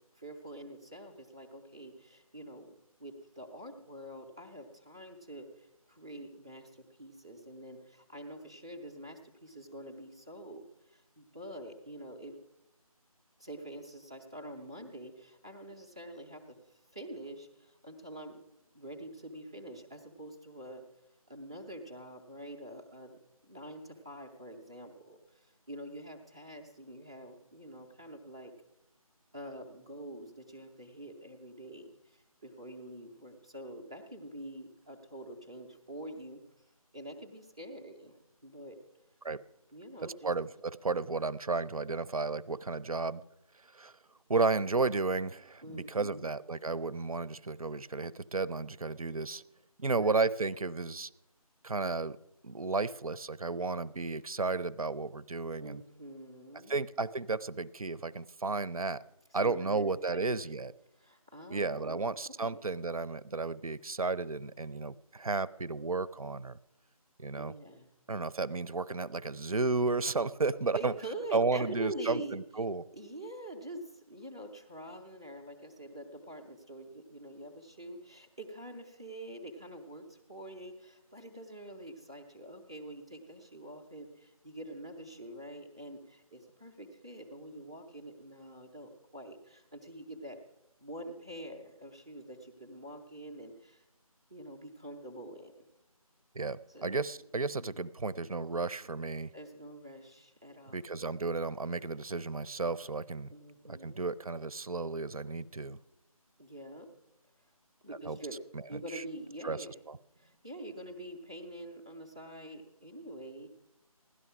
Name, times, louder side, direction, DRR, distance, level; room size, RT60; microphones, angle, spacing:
voice 1, 0.2-2.7 3.0-12.4 13.4-18.4 18.7-20.8 21.3-28.5 29.3-36.4 36.9-38.8 39.7-40.3 45.6-46.3 49.8-50.1 55.6-56.7 59.4-60.2 60.9-62.6 67.4-67.9 70.7-72.4 72.9-90.4 90.8-93.8 94.3-95.5 96.7-97.0 97.6-97.8 99.3-100.8 103.3-104.0 106.4-106.9 107.8-108.4 108.7-109.8 110.2-113.5, right 1 dB, 10° right, 2 dB, 0.5 m, -46 dB
voice 2, 40.0-43.2 43.7-43.9 44.3-49.4 49.8-51.1 51.6-52.2 52.4-55.8 56.7-59.0 59.3-60.7 61.5-66.6 67.2-67.5 68.1-70.9 71.3-72.9 96.3-99.3 100.7-103.3 103.6-105.8 108.1-108.2 108.5-108.6 108.9-109.0 109.4-109.6 109.9-110.0, right 3 dB, 70° right, 19 dB, 0.7 m, -33 dB
16.5 x 11.5 x 6.0 m, 0.89 s
figure-of-eight pair, 165°, 19 cm